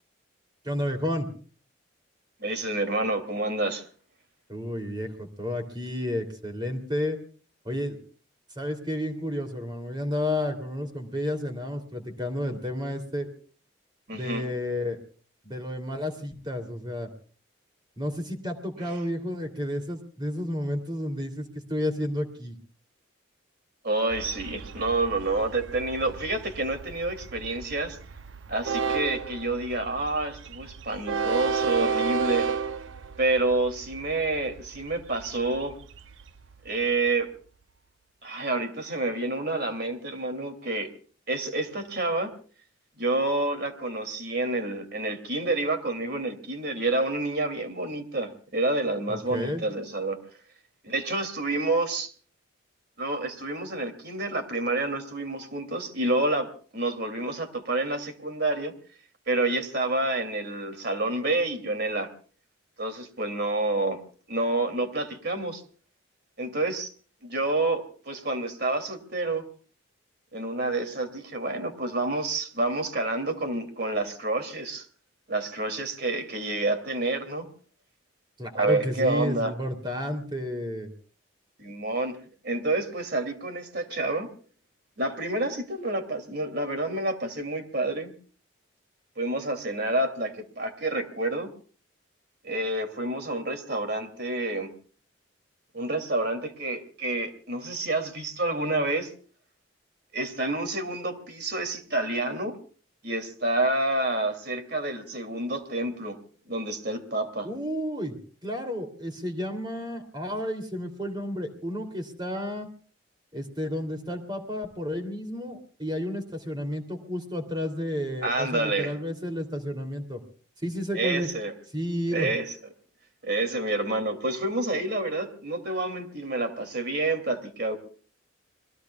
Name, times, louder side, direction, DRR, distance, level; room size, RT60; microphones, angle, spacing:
voice 1, 0.6-1.3 4.5-7.2 7.6-8.0 8.5-13.3 14.1-15.0 15.4-17.1 18.0-22.5 49.1-49.6 78.4-80.9 107.4-108.1 108.4-112.7 113.3-120.2 120.6-121.3 121.7-122.3, left 1 dB, 20° right, 6 dB, 3.1 m, -31 dB
voice 2, 2.4-3.9 14.1-14.5 23.8-28.0 28.5-32.5 33.2-35.8 36.6-37.3 38.2-40.9 41.3-42.3 43.0-50.2 50.8-52.1 53.0-58.7 59.3-62.1 62.8-64.0 64.3-65.6 66.4-66.9 67.2-69.4 70.3-74.8 75.3-77.5 78.5-79.5 81.6-82.2 82.4-84.3 85.0-88.1 89.2-91.5 92.4-94.7 95.7-99.1 100.1-102.6 103.0-106.2 106.5-107.5 118.2-118.9 120.9-121.5 122.1-122.5 123.2-127.8, right 2 dB, 50° right, 7 dB, 2.9 m, -28 dB
Train, 24.1-37.1, right 5 dB, 70° right, 0.7 m, -33 dB
27.5 x 22.0 x 2.4 m, 0.42 s
head